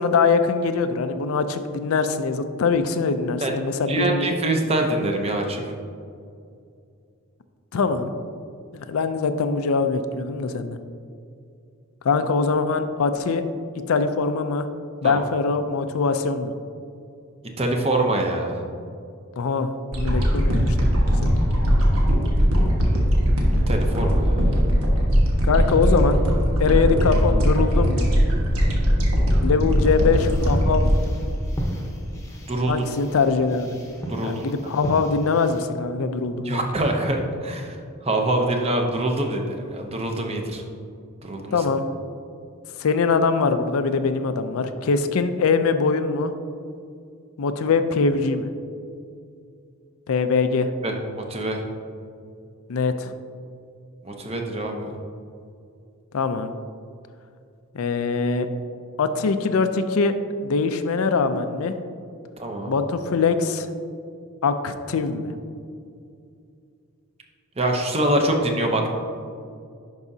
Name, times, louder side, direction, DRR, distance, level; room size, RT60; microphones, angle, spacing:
voice 1, 0.0-4.3 7.7-8.1 8.7-10.8 12.0-13.4 13.9-14.7 15.0-16.5 19.4-20.7 20.9-21.4 25.4-26.2 26.6-28.1 29.4-31.0 32.7-33.8 34.2-36.6 41.5-41.8 42.8-46.3 47.4-48.5 50.1-50.7 52.7-53.1 56.1-56.5 57.7-58.5 59.0-60.1 60.4-61.7 62.7-63.7 64.4-65.3, left 4 dB, 70° left, 9 dB, 0.4 m, -22 dB
voice 2, 3.9-5.7 15.0-15.2 17.6-18.6 23.7-24.5 32.5-32.8 34.1-34.5 36.4-37.8 38.0-40.6 41.2-41.7 50.8-51.6 54.0-54.9 62.4-62.7 67.6-68.9, right 1 dB, 25° right, 2 dB, 0.7 m, -25 dB
sound 1, 19.9-32.3 32.7-32.8, equal, 75° right, 1.2 m, -20 dB
sound 2, 29.9-35.6, equal, 15° left, 0.8 m, -35 dB
11.0 x 4.8 x 2.7 m, 2.4 s
head